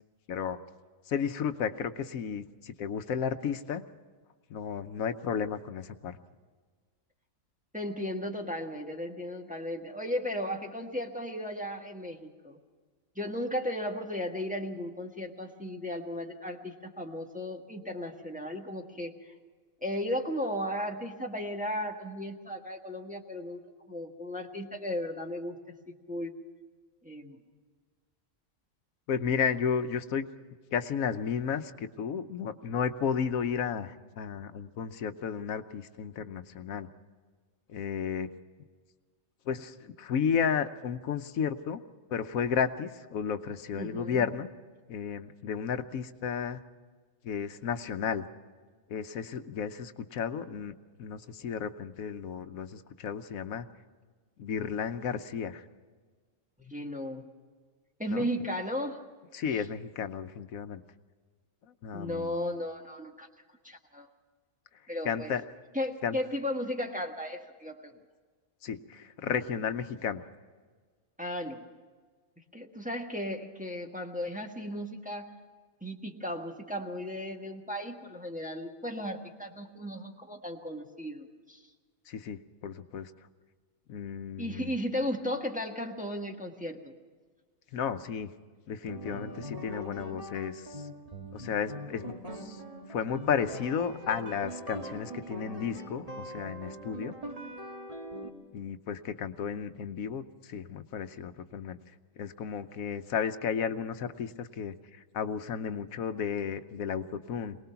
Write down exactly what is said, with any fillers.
pero se disfruta. Creo que si, si te gusta el artista, no, no hay problema con esa parte. Te entiendo totalmente, te entiendo totalmente. Oye, pero ¿a qué concierto has ido allá en México? Yo nunca he tenido la oportunidad de ir a ningún concierto así de algún ar- artista famoso internacional, como que he ido como a artistas vallenatos y esto de acá de Colombia, pero nunca como con un artista que de verdad me guste así full. Eh, Pues mira, yo, yo estoy casi en las mismas que tú. No, no he podido ir a, a un concierto de un artista internacional. Eh, pues fui a un concierto, pero fue gratis, o lo ofreció el ujú. gobierno, eh, de un artista que es nacional. Es, es- ya es escuchado, n- no sé si de repente lo, lo has escuchado, se llama Virlán García, Oye, no. ¿Es ¿no? mexicano? Sí, es mexicano, definitivamente. Am, No, no, no, nunca lo he escuchado. Pero canta, pues, ¿qué, can- qué tipo de música canta? Eso te iba a preguntar. sí, regional mexicano. Ah, no. Es que tú sabes que, que cuando es así música típica o música muy de, de un país, por lo general, pues los artistas no, no son como tan conocidos. Sí, sí, por supuesto. ¿Y, si- Mm, y si te gustó, qué tal cantó en el concierto? no, sí, definitivamente sí tiene buena voz. Es, o sea, es, es, fue muy parecido a las canciones que tiene en disco, o sea, en estudio, y pues que cantó en, en vivo, sí, muy parecido totalmente. Es como que sabes que hay algunos artistas que abusan de mucho de, del autotune.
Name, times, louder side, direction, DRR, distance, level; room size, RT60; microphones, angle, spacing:
voice 1, 0.3-0.6 1.1-3.8 4.5-6.2 29.1-30.3 30.7-36.9 37.7-38.3 39.5-41.8 42.1-44.5 44.9-46.6 47.2-48.3 48.9-50.7 51.0-53.7 54.4-55.6 58.1-58.3 59.3-60.8 61.8-62.3 65.0-65.4 66.0-66.2 68.6-70.2 82.1-83.1 83.9-84.7 87.7-88.3 88.7-90.8 91.3-92.1 92.4-92.6 92.9-97.2 98.5-101.8 102.2-107.6, left 7 dB, 90° left, 10 dB, 1.3 m, -33 dB
voice 2, 7.7-12.6 13.1-19.3 19.8-23.6 23.9-26.3 27.0-27.4 43.7-44.3 56.6-57.3 58.0-59.0 59.5-59.6 61.9-63.3 63.6-64.1 64.9-65.3 65.7-67.9 71.2-71.6 72.5-75.3 75.8-81.6 84.4-86.9, left 1 dB, 5° right, 1 dB, 1.4 m, -35 dB
sound 1, 88.9-98.3, right 1 dB, 25° right, 1.9 m, -42 dB
23.5 x 19.0 x 5.8 m, 1.5 s
omnidirectional pair, 1.4 m